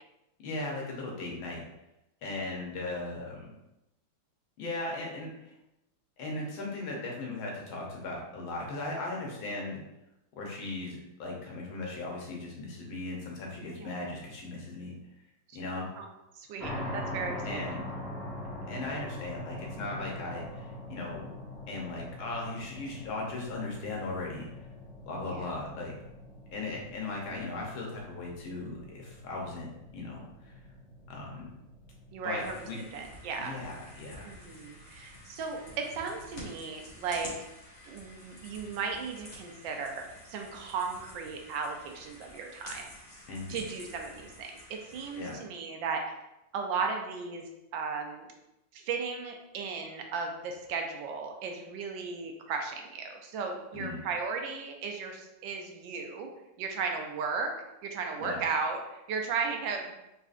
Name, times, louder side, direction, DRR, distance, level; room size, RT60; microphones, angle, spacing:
voice 1, 0.4-1.6 2.2-3.5 4.6-5.3 6.2-9.8 10.4-14.9 15.5-15.9 17.4-17.9 18.7-21.3 21.7-24.5 25.1-25.9 26.5-29.7 29.9-30.5 31.1-31.5 32.2-32.8 33.4-34.3 43.3-43.6 45.2-45.4 53.7-54.0 58.2-58.4, left 2 dB, 80° left, -2 dB, 1.7 m, -37 dB
voice 2, 13.7-14.0 16.0-16.1 16.4-17.6 25.2-25.5 32.1-32.5 32.9-33.5 34.2-37.5 37.9-42.9 43.5-46.2 46.5-47.4 47.7-48.3 48.7-56.3 56.6-57.5 57.8-59.9, right 5 dB, 75° right, 3 dB, 1.2 m, -35 dB
sound 1, 16.6-36.3, left 1 dB, ahead, 0.5 m, -44 dB
sound 2, 32.4-45.4, left 1 dB, 45° left, 1.1 m, -49 dB
4.1 x 3.6 x 2.4 m, 0.91 s
omnidirectional pair, 2.2 m